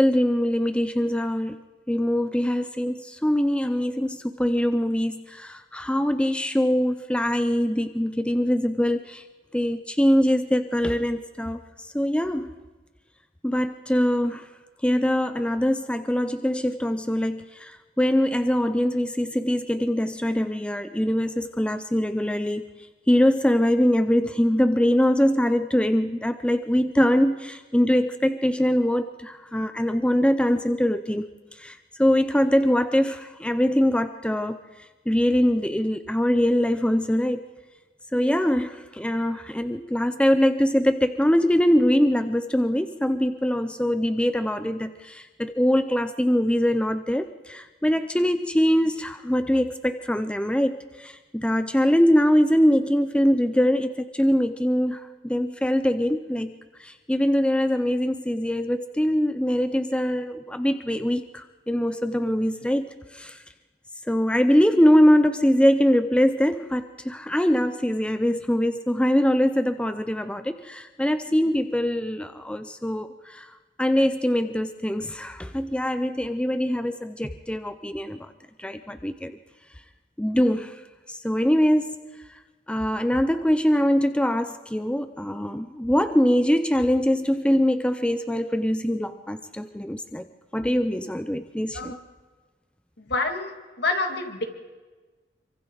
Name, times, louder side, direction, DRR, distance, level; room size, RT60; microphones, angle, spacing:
voice 1, 0.0-1.6 1.9-9.2 9.5-12.5 13.4-14.5 14.8-22.7 23.1-31.3 31.6-34.6 35.1-37.4 38.1-56.5 56.8-63.4 64.1-78.3 78.6-79.4 80.2-80.8 81.1-82.2 82.7-90.3 90.5-91.9, equal, 5° left, 9 dB, 0.6 m, -23 dB
voice 2, 93.0-94.4, left 3 dB, 65° left, 4 dB, 2.2 m, -28 dB
26.5 x 24.5 x 4.0 m, 1.3 s
head